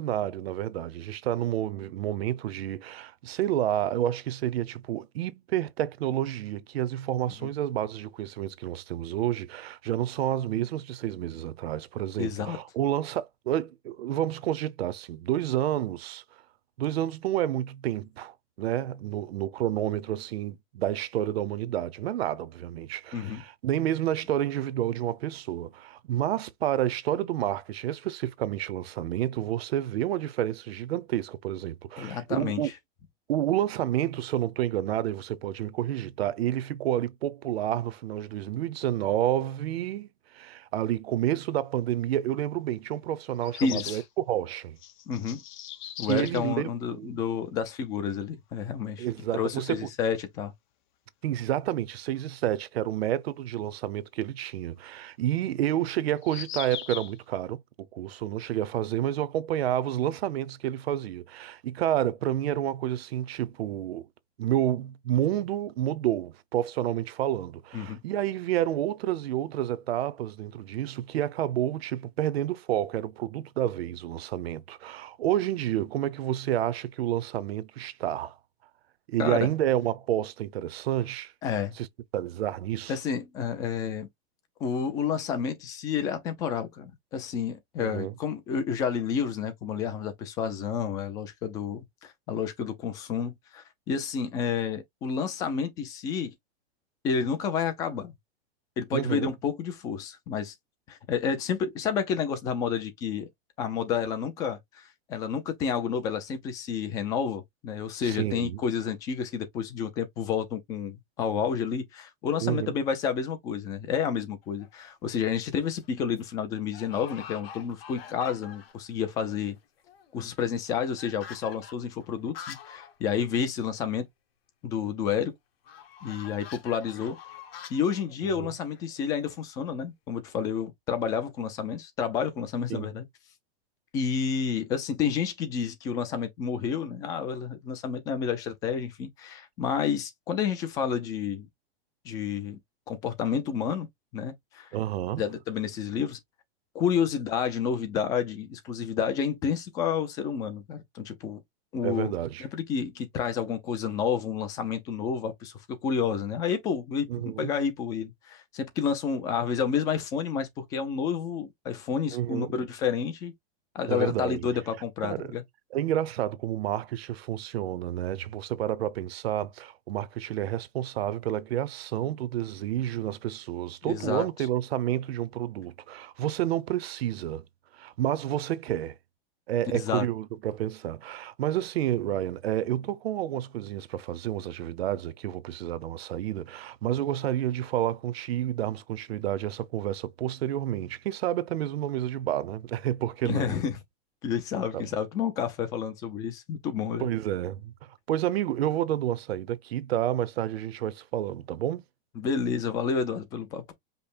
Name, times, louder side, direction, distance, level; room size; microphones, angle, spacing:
voice 1, 0.0-16.2 16.8-32.7 33.3-40.1 40.3-44.8 46.0-47.2 49.0-49.9 51.2-64.1 64.4-78.4 79.1-81.3 81.7-81.9 82.1-83.0 87.8-88.1 98.9-99.3 108.0-108.6 112.4-112.8 128.4-128.5 132.7-132.9 144.7-145.2 151.8-152.4 157.1-157.5 162.1-162.6 163.9-164.4 165.0-165.3 165.7-177.4 177.8-179.0 179.5-193.5 194.7-194.9 197.0-201.8, right 12 dB, 80° right, 0.8 m, -29 dB
voice 2, 12.2-12.6 23.1-23.4 32.0-32.6 43.6-44.0 45.1-45.4 46.0-49.1 49.3-50.5 67.7-68.0 79.2-79.5 81.4-81.7 82.9-84.1 84.6-96.3 97.0-98.1 98.8-100.5 100.9-103.3 103.6-119.6 120.1-124.1 124.6-125.3 126.0-127.2 127.7-133.1 133.9-141.5 142.1-142.6 142.9-143.9 144.1-144.7 145.2-146.2 146.7-151.4 151.7-152.1 152.4-155.5 155.8-163.3 163.7-165.4 173.8-174.3 179.7-180.1 193.2-193.8 194.2-197.0 202.2-203.7, left 7 dB, 10° left, 0.4 m, -30 dB
sound 1, 41.9-42.0 43.4-44.1 44.8-46.5 47.7-47.8 48.0-48.1 50.5-50.6 53.7-53.8 56.2-57.2, left 11 dB, 50° left, 0.8 m, -39 dB
sound 2, 114.4-114.9 115.4-115.9 116.1-116.2 116.7-118.9 119.3-119.4 119.6-122.9 123.2-123.3 123.6-123.7 125.6-129.4, left 8 dB, 70° left, 1.6 m, -46 dB
5.3 x 2.1 x 4.2 m
supercardioid pair, 170°, 31 cm